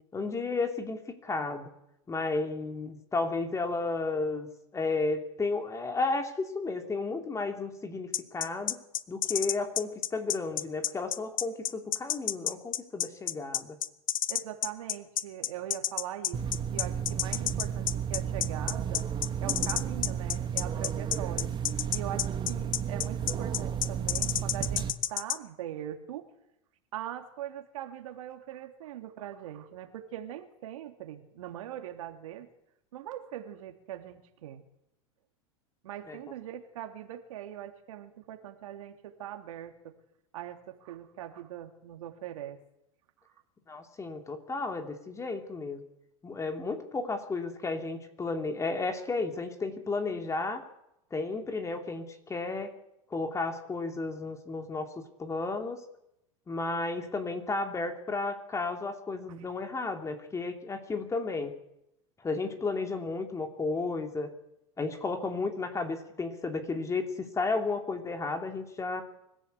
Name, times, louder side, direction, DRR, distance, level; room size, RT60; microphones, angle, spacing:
voice 1, 0.1-1.7 2.1-4.5 4.7-8.8 9.1-13.8 36.1-36.2 43.7-45.8 46.2-50.6 51.1-52.8 53.1-54.9 55.2-55.8 56.5-61.5 62.2-64.3 64.8-69.0, left 3 dB, 15° left, 5 dB, 3.3 m, -33 dB
sound 1, 8.1-25.4, left 12 dB, 85° left, 0.9 m, -30 dB
voice 2, 14.3-19.1 19.4-21.5 21.9-26.3 26.9-32.5 32.9-34.6 35.8-39.9 40.3-42.6, right 11 dB, 80° right, 5 dB, 2.9 m, -41 dB
sound 2, 16.3-24.9, right 8 dB, 25° right, 1.5 m, -33 dB
24.0 x 15.5 x 8.4 m, 0.83 s
hypercardioid pair, 110°, 17 cm